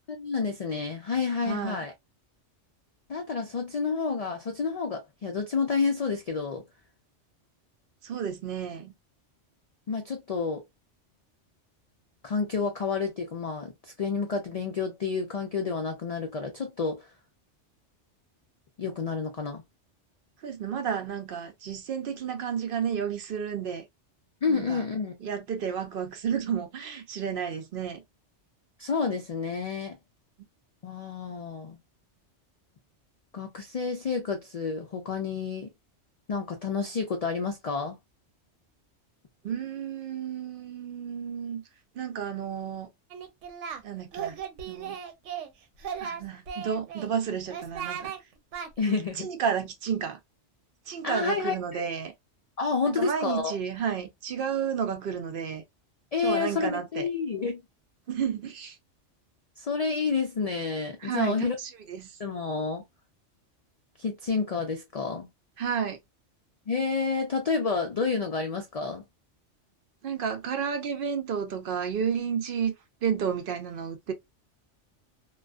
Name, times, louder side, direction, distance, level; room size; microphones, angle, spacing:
voice 1, 0.1-1.9 3.1-6.6 9.9-10.6 12.2-17.1 18.8-19.6 24.4-25.2 28.8-30.0 30.8-31.8 33.3-35.7 36.3-38.0 48.8-49.3 51.0-51.9 52.6-53.5 56.1-57.6 59.6-61.5 62.2-62.8 64.0-65.3 66.7-69.0, left 5 dB, 80° left, 0.3 m, -29 dB
voice 2, 1.4-1.8 8.0-8.9 20.4-23.8 24.5-24.8 25.2-28.0 39.4-41.6 42.0-42.9 43.8-44.4 44.6-45.0 46.0-48.1 49.2-50.2 50.9-52.1 52.8-55.6 56.2-57.1 58.1-58.8 61.0-62.2 65.6-66.0 70.0-72.7 73.0-74.1, right 7 dB, 60° right, 0.6 m, -31 dB
Singing, 43.1-43.8 44.1-45.5 45.8-47.1 47.5-48.2 48.5-48.7, right 7 dB, 80° right, 0.9 m, -36 dB
2.3 x 2.2 x 2.3 m
omnidirectional pair, 1.2 m